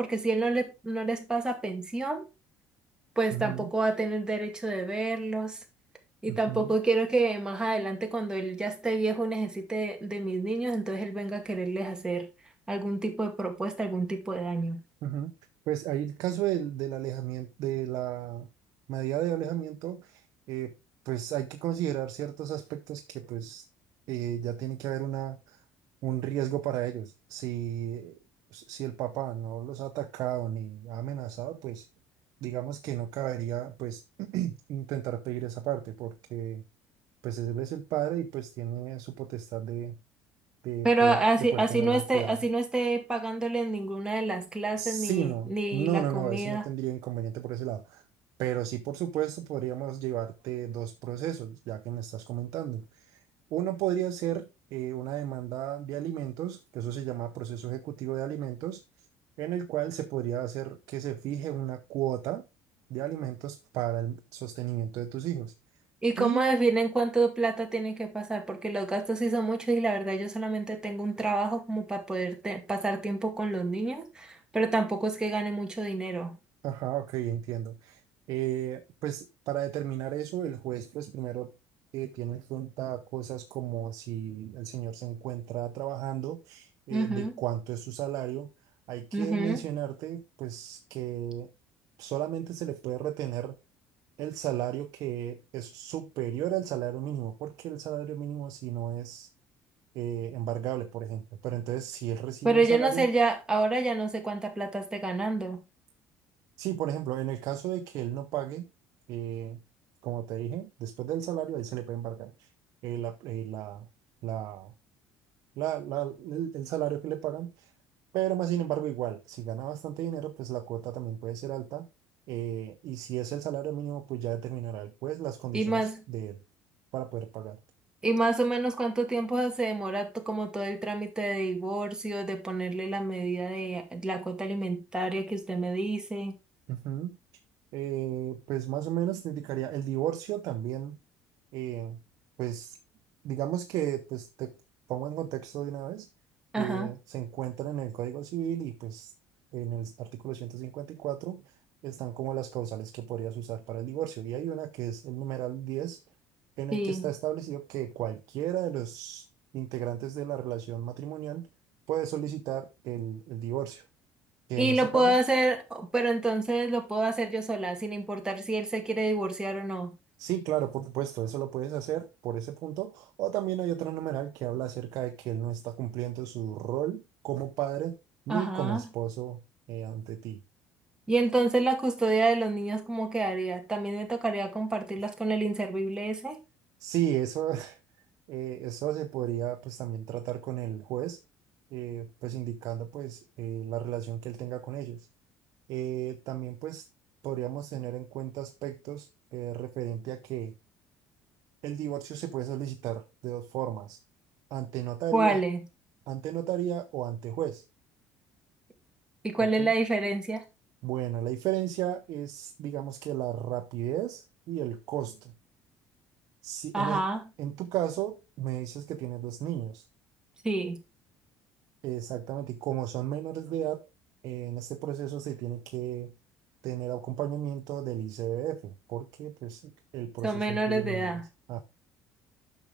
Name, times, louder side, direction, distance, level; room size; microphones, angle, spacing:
voice 1, 0.0-2.3 3.2-5.6 6.2-12.3 12.7-14.8 40.8-46.6 66.0-76.4 86.9-87.3 89.1-89.7 102.4-105.6 125.5-126.0 128.0-136.4 146.5-146.9 156.7-157.1 164.6-170.0 178.3-178.8 181.1-186.4 205.1-205.6 209.2-210.4 216.7-217.2 220.4-220.8 230.2-231.3, right 3 dB, 15° right, 2.1 m, -28 dB
voice 2, 3.3-3.7 6.3-6.7 15.0-15.3 15.7-18.5 18.9-20.7 21.0-23.6 24.1-25.6 26.0-28.2 28.5-31.9 32.4-36.6 37.2-40.0 40.6-42.4 44.8-48.0 48.4-53.2 53.5-58.8 59.4-62.5 62.9-65.5 66.2-66.4 76.6-78.0 78.3-81.5 81.9-88.5 88.9-91.5 92.0-93.6 94.2-99.3 99.9-103.1 106.6-108.7 109.1-109.6 110.0-112.5 112.8-113.9 114.2-114.7 115.6-117.7 118.1-121.9 122.3-126.4 126.9-127.6 136.7-137.2 137.7-141.0 141.5-142.0 142.4-142.8 143.2-144.5 144.9-146.1 146.6-149.1 149.5-151.4 151.8-156.0 156.6-159.3 159.5-161.5 161.9-163.9 164.5-165.2 170.2-178.0 178.3-180.4 186.8-187.8 188.3-191.2 191.7-195.1 195.7-196.9 197.2-200.6 201.6-204.0 204.5-205.4 206.1-207.6 209.4-209.7 210.8-215.3 216.4-217.0 217.4-219.9 221.8-223.8 224.2-226.1 226.6-231.2 231.5-231.6, right 12 dB, 70° right, 0.7 m, -34 dB
8.8 x 6.3 x 3.6 m
cardioid pair, 110°, 6 cm